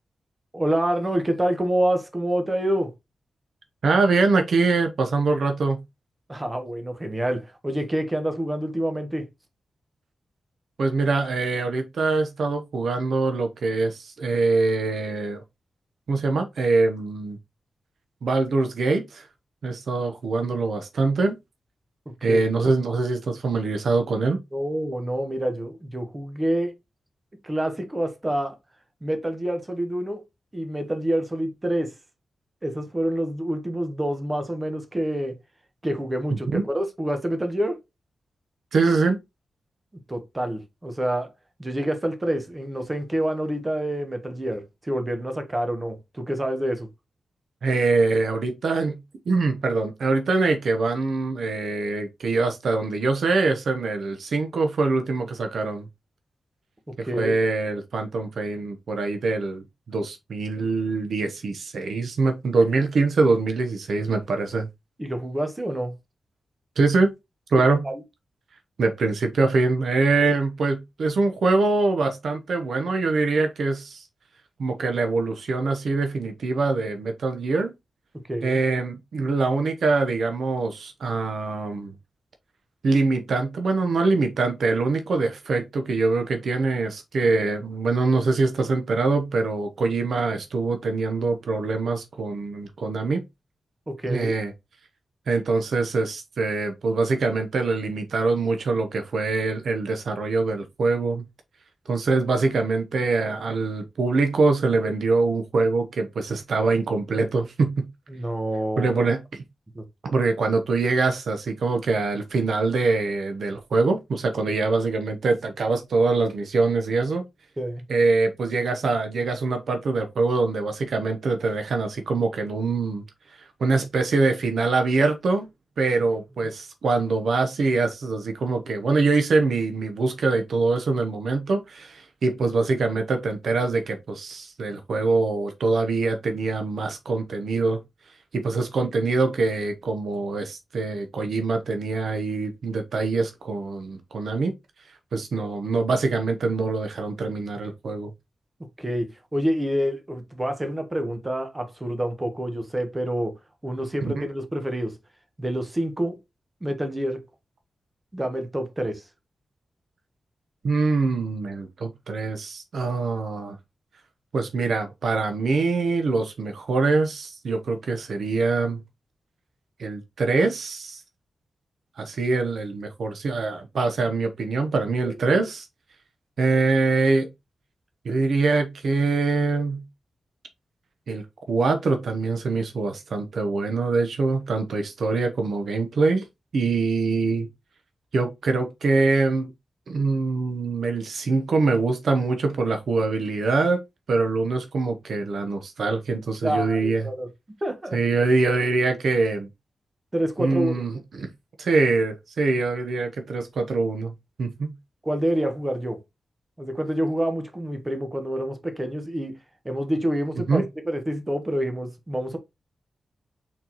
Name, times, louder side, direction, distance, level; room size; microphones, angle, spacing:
voice 1, 0.5-2.9 6.3-9.3 20.4-20.5 22.3-22.4 24.5-26.8 27.4-28.6 29.0-30.2 30.5-31.9 32.6-35.4 35.8-37.8 40.1-41.3 41.6-46.9 56.9-57.3 65.0-65.9 67.8-68.0 78.3-78.6 93.9-94.3 108.1-108.9 109.7-109.8 117.6-117.8 148.8-153.4 153.6-155.0 155.4-156.2 156.6-157.2 158.1-159.0 175.0-175.1 196.4-197.3 197.6-198.0 200.1-200.8 205.0-206.0 206.6-209.4 209.6-212.4, right 1 dB, 20° right, 1.0 m, -27 dB
voice 2, 3.8-5.8 10.8-15.4 16.1-17.4 18.2-19.3 19.6-21.4 22.2-24.4 36.5-36.6 38.7-39.2 47.6-49.0 49.3-55.9 57.0-64.7 66.8-67.1 67.5-67.8 68.8-74.0 74.6-77.7 78.4-81.9 82.8-93.2 94.1-94.5 95.3-101.2 101.9-107.9 108.8-109.4 110.0-117.2 117.9-123.0 123.6-125.5 125.8-137.8 138.3-144.5 145.1-148.1 154.0-154.1 160.6-163.6 164.3-168.8 169.8-171.0 172.0-175.6 176.4-177.3 178.0-179.8 181.1-186.3 186.5-187.5 188.1-189.5 189.9-193.8 194.1-197.0 197.9-199.5 200.4-201.3 201.6-204.7 210.5-210.6, right 3 dB, 75° right, 0.8 m, -24 dB
4.3 x 4.0 x 2.9 m
cardioid pair, 85°, 0 cm